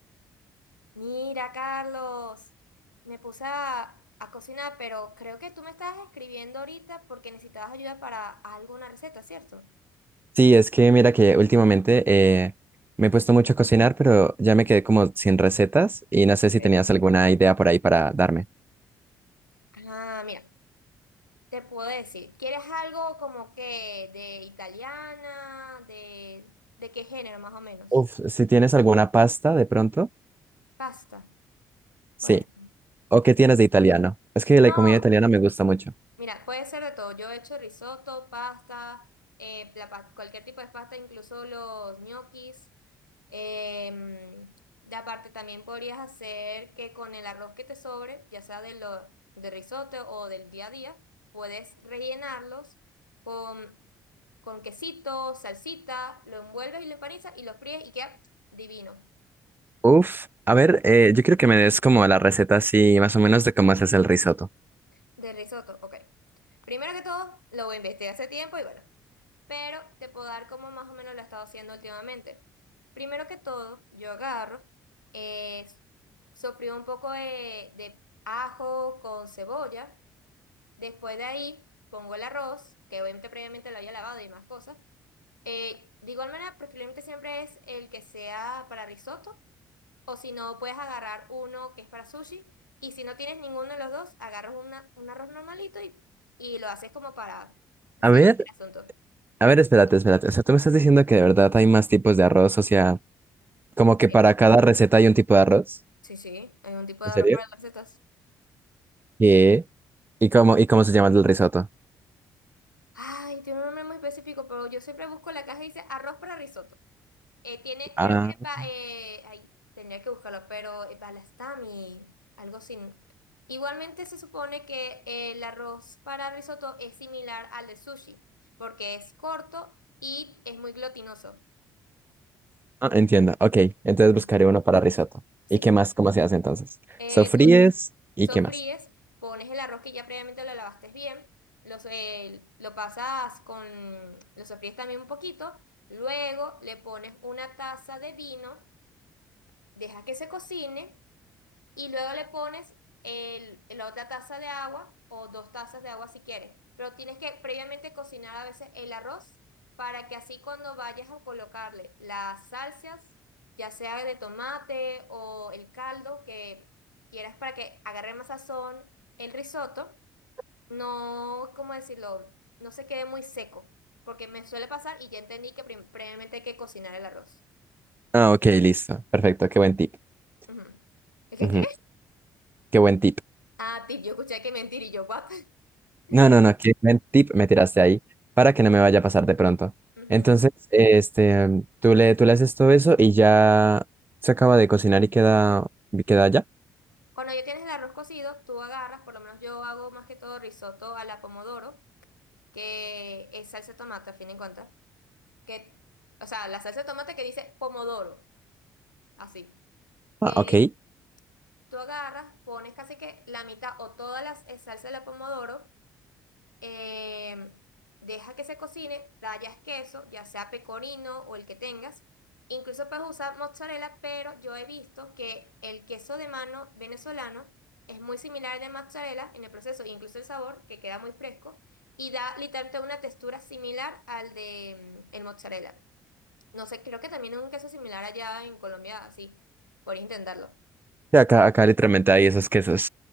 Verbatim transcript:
Mira, Carlos, me puse a, a cocinar, pero creo que tú me estabas escribiendo ahorita porque necesitabas ayuda para alguna receta, ¿cierto? Sí, es que mira que últimamente eh, me he puesto mucho a cocinar, pero ya me quedé como sin recetas y no sé si tenías alguna idea por ahí para darme. Ah, mira, te puedo decir, ¿quieres algo como que de italiana, de, de qué género más o menos? Uf, si tienes alguna pasta de pronto, Pasta. Bueno, sí. ¿O qué tienes de italiano? Es que la comida no, italiana me gusta mucho. mira, puede ser de todo. Yo he hecho risotto, pasta, eh, la pas- cualquier tipo de pasta, incluso los ñoquis. Em, de aparte, también podrías hacer que con el arroz que te sobre, ya sea de, lo, de risotto o del día a día, puedes rellenarlos con, con quesito, salsita, lo envuelves y lo empanizas y lo fríes y queda divino. Uf, a ver, eh, yo quiero que me des como la receta así, más o menos de cómo haces el risotto. De risotto, ok. Primero que todo, lo investigué hace tiempo y bueno, pero te puedo dar como más o menos lo he estado haciendo últimamente. Primero que todo, yo agarro, eh, sofrío un poco de, de ajo con cebolla, después de ahí pongo el arroz, que obviamente previamente lo había lavado y más cosas. Eh, de igual manera, preferiblemente siempre es el que sea para risotto, o si no, puedes agarrar uno que es para sushi, y si no tienes ninguno de los dos, agarras una, un arroz normalito y, y lo haces como para A seguir ver, el asunto. a ver, espérate, espérate. O sea, tú me estás diciendo que de verdad hay más tipos de arroz, o sea, como que Sí, para cada receta hay un tipo de arroz. sí, sí, hay un tipo de ¿En arroz serio? para las recetas. ¿Qué? ¿Y cómo, y cómo se llama el risotto? Ay, tiene un nombre muy específico, pero yo siempre busco la caja y dice arroz para risotto. Eh, tiene, creo Ah, que pa, eh, ay, tendría que buscarlo, pero eh, balastami, algo sin. Igualmente se supone que el arroz para risotto es similar al de sushi, porque es corto y es muy glutinoso. ah, entiendo. Ok, entonces buscaré uno para risotto. ¿Y Sí. qué más? ¿Cómo se hace entonces? Eh, so- Sofríes y qué más. Sofríes, pones el arroz que ya previamente lo lavaste bien, los, eh, lo pasas con, lo sofríes también un poquito, luego le pones una taza de vino, deja que se cocine y luego le pones el, la otra taza de agua o dos tazas de agua si quieres. Pero tienes que previamente cocinar a veces el arroz para que así cuando vayas a colocarle las salsas, ya sea de tomate o el caldo que quieras para que agarre más sazón, el risotto, no, ¿cómo decirlo? No se quede muy seco. Porque me suele pasar y ya entendí que previamente hay que cocinar el arroz. Ah, ok, listo. Perfecto, qué buen tip. Ujú. ¿Qué, qué? Ujú, qué buen tip. Ah, tip, yo escuché que mentir y yo, ¿what? No, no, no, qué buen tip me tiraste ahí para que no me vaya a pasar de pronto. Ujú. Entonces, este, tú le, tú le haces todo eso y ya se acaba de cocinar y queda, y queda ya. Cuando ya tienes el arroz cocido, tú agarras, por lo menos yo hago más que todo risotto a la pomodoro, que es salsa de tomate, a fin de cuentas. Que, o sea, la salsa de tomate que dice pomodoro, así. Ah, ok. Eh, Tú agarras, pones casi que la mitad o toda la eh, salsa de la pomodoro, eh, deja que se cocine, rayas queso, ya sea pecorino o el que tengas. Incluso puedes usar mozzarella, pero yo he visto que el queso de mano venezolano es muy similar al de mozzarella en el proceso, incluso el sabor, que queda muy fresco, y da literalmente una textura similar al de mm, el mozzarella. No sé, creo que también es un queso similar allá en Colombia, así, por intentarlo. Sí, acá, acá literalmente hay esos quesos.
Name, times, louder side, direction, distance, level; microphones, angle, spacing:
voice 1, 0.9-2.4 3.0-9.7 13.4-13.5 16.6-16.8 19.7-20.5 21.5-26.5 26.8-27.9 30.8-31.3 32.2-32.7 34.4-35.1 36.2-39.1 39.4-42.6 43.3-44.5 44.8-51.0 51.3-52.7 53.3-53.8 54.5-58.2 58.5-59.1 65.2-66.1 66.7-68.9 69.5-72.4 73.0-74.6 75.1-75.8 76.4-78.0 78.3-80.0 80.8-81.6 81.9-84.8 85.4-89.4 90.1-92.4 92.8-96.0 96.4-97.5 98.1-98.3 98.6-98.9 104.1-104.2 106.0-108.0 112.9-116.8 117.4-119.5 119.8-123.0 123.5-128.2 128.6-129.7 130.0-131.4 134.1-134.3 135.5-135.7 137.0-137.5 138.2-138.9 139.2-141.3 141.6-145.6 145.9-148.6 149.8-151.0 151.8-152.7 153.0-159.3 159.8-163.0 163.6-166.7 167.1-168.9 169.2-170.0 170.7-172.3 172.6-173.7 174.1-177.4 180.5-180.8 181.3-181.8 183.6-185.5 186.1-186.3 190.0-190.3 197.2-201.8 202.5-204.7 205.5-205.7 206.2-208.2 209.2-209.5 210.2-210.6 211.7-215.7 216.6-217.6 218.0-222.0 222.5-227.5 227.9-231.6 232.0-235.8 236.5-239.4 239.9-240.5, left 3 dB, 90° left, 2.7 m, -36 dB
voice 2, 10.4-12.5 13.0-18.4 27.9-30.1 32.3-32.4 33.1-35.8 59.8-64.5 98.0-98.4 99.4-103.0 103.8-105.8 107.2-107.4 109.2-109.6 110.2-111.7 118.0-118.3 132.8-135.1 135.5-136.7 137.1-137.7 138.2-138.5 178.1-179.9 181.5-181.6 182.7-183.1 186.1-188.0 188.4-189.7 190.1-193.8 194.2-195.7 195.9-196.4 210.2-210.7 241.1-242.9, right 3 dB, 20° right, 0.9 m, -18 dB
figure-of-eight pair, 45°, 10 cm